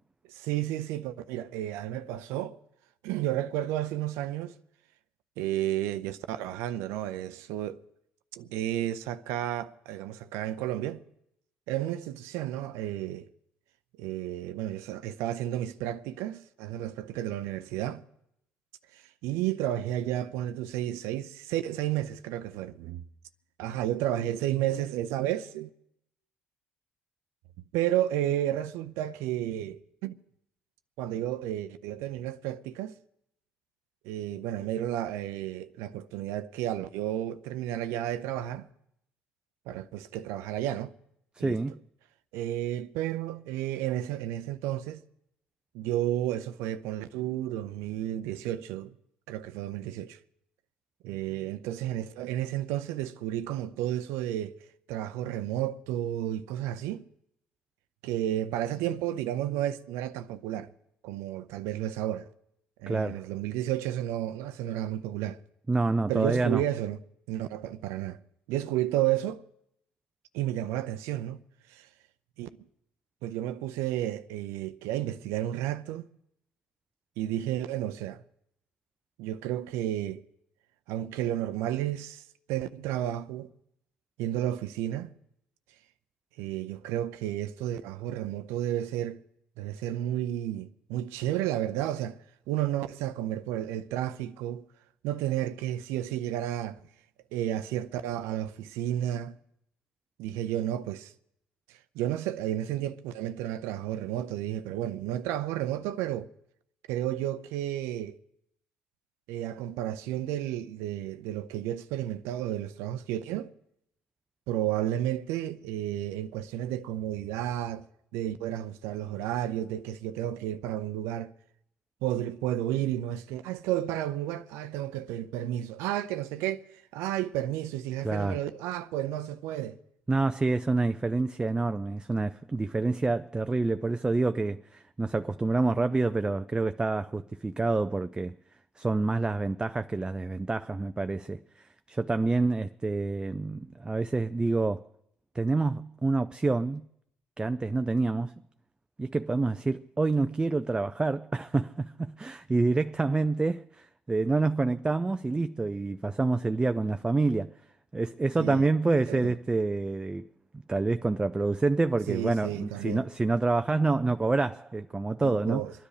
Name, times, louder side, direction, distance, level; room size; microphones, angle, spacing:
voice 1, 0.2-2.6 3.0-4.5 5.4-7.8 8.3-11.0 11.7-13.3 14.0-18.0 18.9-23.0 23.6-25.7 27.7-30.2 31.0-33.0 34.0-38.7 39.7-40.9 41.4-41.6 42.3-45.0 45.7-48.9 49.3-50.2 51.0-54.6 54.9-57.1 58.0-60.7 61.0-62.3 62.8-65.4 66.1-67.0 67.3-68.2 68.5-69.4 70.3-71.4 71.7-71.9 72.4-72.7 73.2-76.1 77.2-78.2 79.2-80.2 80.9-82.2 82.5-83.5 84.2-85.1 86.4-89.2 89.6-92.2 92.5-94.7 95.0-96.8 97.3-99.4 100.2-101.1 101.7-106.3 106.9-108.2 109.3-113.5 114.5-117.9 118.1-121.3 122.0-129.8 158.4-158.6 159.1-159.4 162.1-163.0 165.2-165.7, right 12 dB, 75° right, 0.6 m, -32 dB
voice 2, 41.4-41.7 62.9-63.2 65.7-66.6 128.0-128.4 130.1-138.3 138.8-144.9 145.3-146.8 147.4-148.3 149.0-157.5 157.9-160.3 160.7-165.6, right 3 dB, 20° right, 0.5 m, -27 dB
25.5 x 10.0 x 5.0 m
hypercardioid pair, 60°, 4 cm